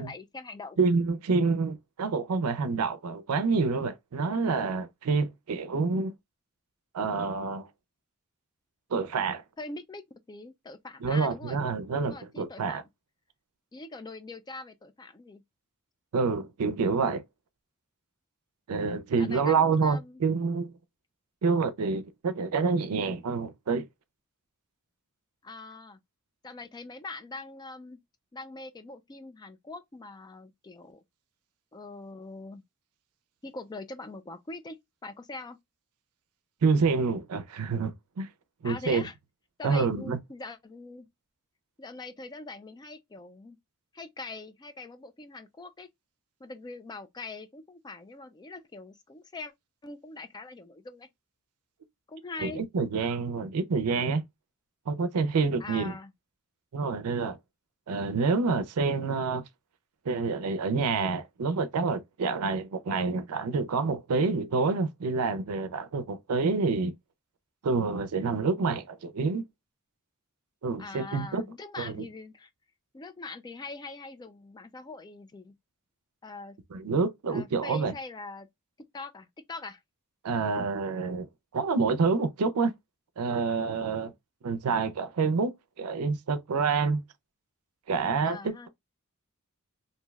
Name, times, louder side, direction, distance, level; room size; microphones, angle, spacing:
voice 1, 0.0-0.8 9.6-10.0 10.3-11.6 12.0-12.9 13.7-15.4 19.2-20.2 25.4-26.0 26.4-28.0 28.3-31.0 31.7-32.6 33.4-34.8 35.0-35.6 38.6-39.1 39.6-41.1 41.8-43.6 43.9-45.9 46.4-49.5 49.8-51.1 52.1-52.6 55.6-56.1 70.8-72.5 72.9-75.5 76.2-76.6 77.3-78.5 78.9-79.8 88.2-88.7, left 3 dB, 20° left, 0.3 m, -42 dB
voice 2, 0.8-6.1 6.9-7.7 8.9-9.4 11.0-12.8 16.1-17.2 18.7-20.7 21.4-23.8 36.6-38.3 38.6-39.1 39.6-40.2 52.4-54.2 54.9-56.0 56.7-57.4 57.9-59.4 60.1-66.9 67.6-69.4 70.6-71.4 71.8-72.0 76.7-77.9 80.2-81.3 81.5-82.7 83.2-84.1 84.4-87.0 87.9-88.7, right 4 dB, 85° right, 0.5 m, -27 dB
3.1 x 2.7 x 2.3 m
head